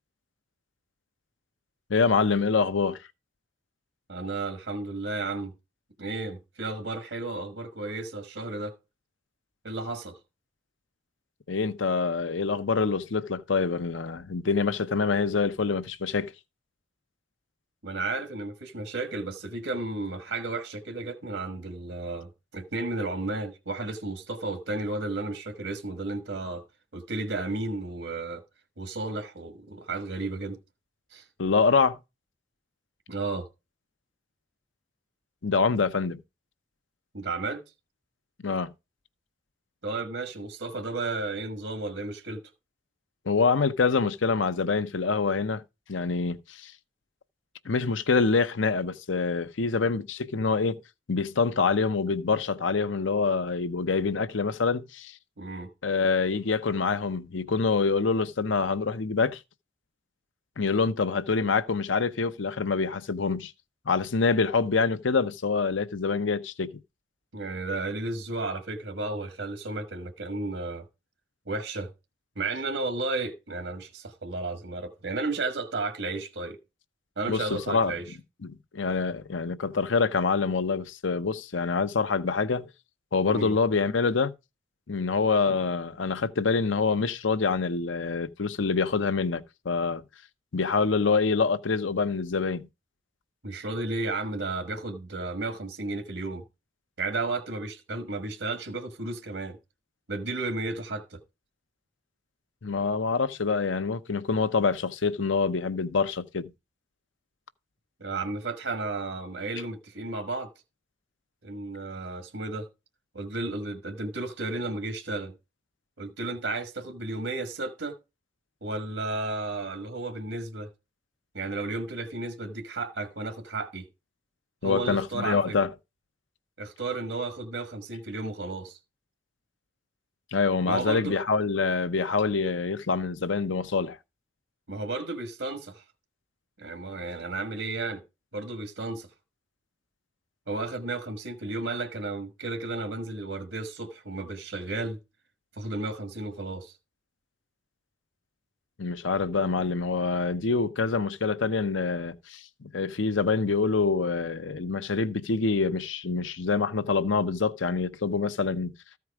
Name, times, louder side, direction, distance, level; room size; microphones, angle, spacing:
voice 1, 1.9-3.0 11.5-16.3 31.4-32.0 35.4-36.2 38.4-38.7 43.3-45.6 45.9-46.7 47.6-50.8 51.1-55.2 55.8-59.4 60.6-63.5 63.9-66.7 77.3-77.9 78.4-82.7 83.1-84.3 84.9-90.0 90.5-92.7 102.6-106.5 124.6-125.7 130.3-134.0 148.8-158.7, left 4 dB, 85° left, 0.7 m, -26 dB
voice 2, 4.1-5.5 6.0-8.7 9.6-10.2 17.8-26.6 26.9-28.4 28.8-30.6 31.1-31.2 33.1-33.5 37.1-37.6 39.8-42.4 55.4-55.7 67.3-70.8 71.5-71.9 72.3-76.6 77.2-78.1 83.2-83.6 93.4-96.4 97.0-99.6 100.1-101.2 108.0-110.5 111.4-112.7 113.1-115.3 116.0-118.0 118.6-120.7 121.3-123.9 124.6-125.6 126.6-128.8 130.7-131.2 134.7-135.8 136.6-138.0 138.3-139.1 140.5-145.0 145.6-146.7, right 3 dB, 85° right, 1.5 m, -33 dB
14.0 x 4.7 x 4.7 m
head